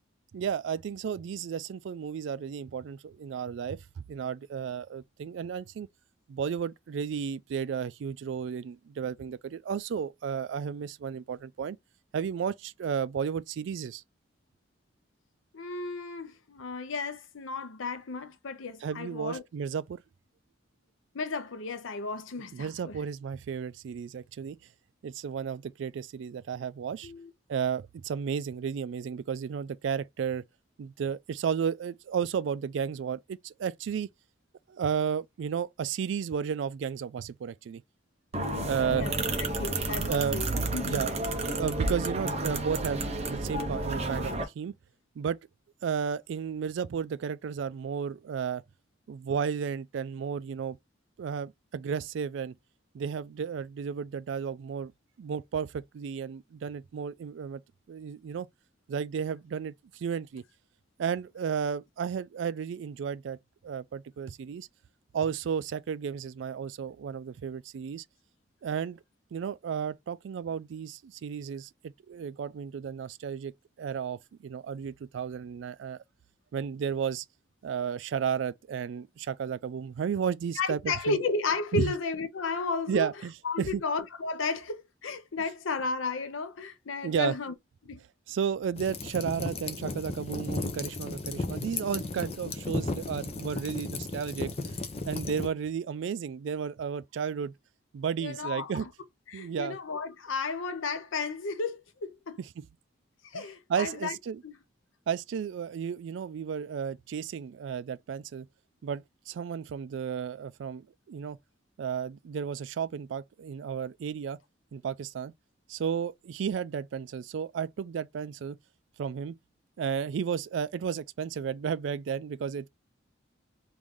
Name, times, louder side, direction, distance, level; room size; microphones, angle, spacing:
voice 1, 0.3-5.9 6.3-11.8 12.1-14.0 18.8-20.0 22.5-24.6 25.0-27.1 27.5-30.4 30.8-34.1 34.7-37.8 38.6-39.0 39.6-40.4 40.8-41.1 41.5-44.7 45.2-45.4 45.8-48.6 49.1-50.8 51.2-52.5 52.9-54.9 55.2-57.6 57.9-58.5 58.9-60.4 61.0-63.4 63.6-64.7 65.1-68.0 68.6-69.0 69.3-73.5 73.8-76.0 76.5-77.2 77.6-81.2 81.7-81.9 82.9-83.8 87.0-87.3 88.3-94.5 95.1-97.5 97.9-98.9 99.3-99.8 103.3-103.4 103.7-104.4 105.1-108.5 108.8-111.4 111.8-114.4 114.7-115.3 115.7-118.6 119.0-119.4 119.8-122.7, right 7 dB, 70° right, 0.3 m, -33 dB
voice 2, 15.5-19.4 21.1-23.0 27.0-27.3 38.9-39.1 39.6-41.1 80.6-83.1 83.4-87.5 87.8-88.0 98.2-98.9 99.3-102.4 103.2-104.2 104.4-104.6, left 4 dB, 85° left, 0.7 m, -33 dB
sound 1, 38.3-44.4, right 2 dB, 35° right, 0.6 m, -31 dB
sound 2, 88.8-95.5, left 2 dB, 30° left, 0.6 m, -35 dB
3.2 x 2.6 x 3.5 m
head